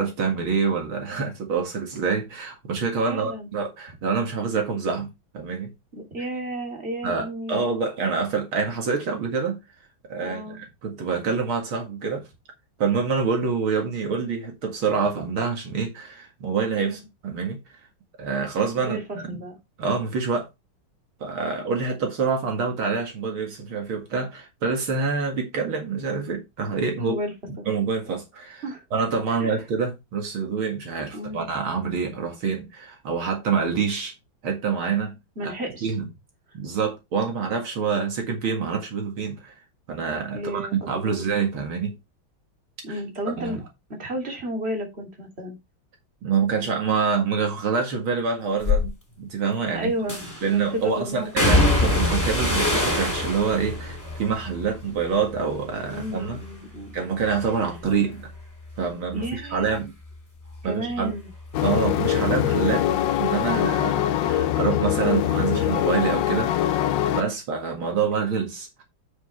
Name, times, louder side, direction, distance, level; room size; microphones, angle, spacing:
voice 1, 0.0-5.7 7.0-9.6 10.1-12.3 12.8-17.6 18.2-19.4 19.8-20.5 21.2-27.1 27.7-28.6 28.9-34.1 34.4-35.2 35.4-35.5 35.8-36.0 36.5-39.5 39.9-41.9 43.4-43.6 46.2-49.9 50.4-56.4 56.9-58.3 58.8-59.9 60.6-61.2 61.6-62.8 63.2-68.8, right 5 dB, 80° right, 2.7 m, -26 dB
voice 2, 3.1-3.5 5.9-7.6 10.2-10.6 16.9-17.0 18.8-19.6 27.0-27.7 28.6-28.8 29.3-29.6 31.1-31.5 35.4-35.9 40.3-41.2 42.8-43.6 44.0-45.6 49.7-51.5 55.9-57.2 59.1-59.7 60.6-61.3 62.6-63.0 65.0-65.4, equal, 30° right, 3.1 m, -32 dB
sound 1, 48.6-48.9 50.1-50.6 51.4-55.6 55.9-56.5 56.9-60.2 60.5-61.6 61.9-62.0, left 2 dB, 10° left, 2.3 m, -25 dB
sound 2, 61.5-67.2, left 11 dB, 75° left, 1.2 m, -23 dB
8.5 x 6.4 x 3.3 m
omnidirectional pair, 2.2 m